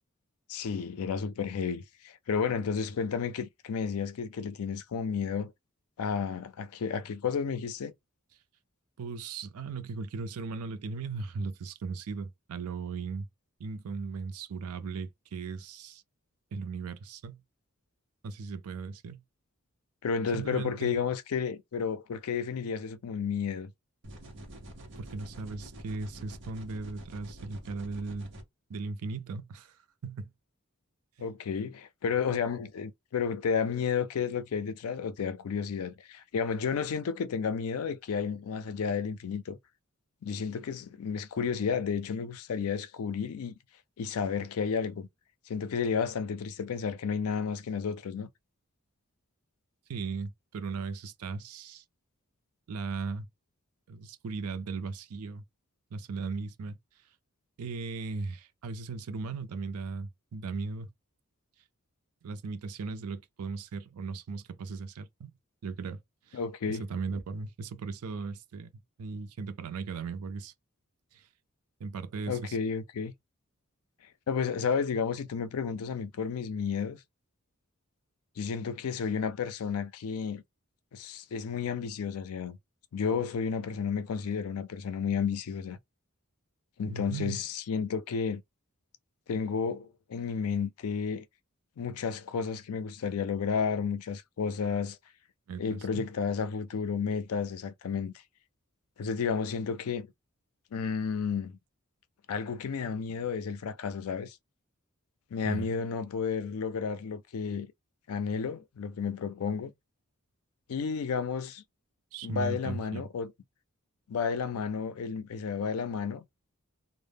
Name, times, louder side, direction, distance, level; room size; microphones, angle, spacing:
voice 1, 0.5-5.5 6.0-7.9 20.0-23.7 31.2-39.6 40.2-43.5 44.0-45.1 45.5-48.3 66.3-66.8 72.3-73.1 74.3-77.0 78.4-80.4 80.9-82.6 82.9-85.8 86.8-88.4 89.3-91.3 91.8-95.0 95.6-98.1 99.0-100.1 100.7-101.6 102.3-104.4 105.3-107.7 108.1-109.7 110.7-111.6 112.2-113.3 114.1-116.2, left 6 dB, 80° left, 0.4 m, -32 dB
voice 2, 9.0-13.3 13.6-16.0 16.5-17.4 18.2-19.2 20.3-21.0 25.0-28.3 28.7-29.8 30.0-30.3 31.2-31.3 49.9-51.8 52.7-53.3 53.9-55.4 55.9-56.8 57.6-60.9 62.2-65.3 65.6-66.0 66.3-66.4 66.7-68.7 69.0-70.5 71.1-71.2 71.8-72.6 86.9-87.4 95.5-96.1 105.4-105.7 112.1-113.1, right 4 dB, 85° right, 0.4 m, -37 dB
sound 1, 24.0-28.4, right 1 dB, 55° right, 0.7 m, -47 dB
2.0 x 2.0 x 3.3 m
head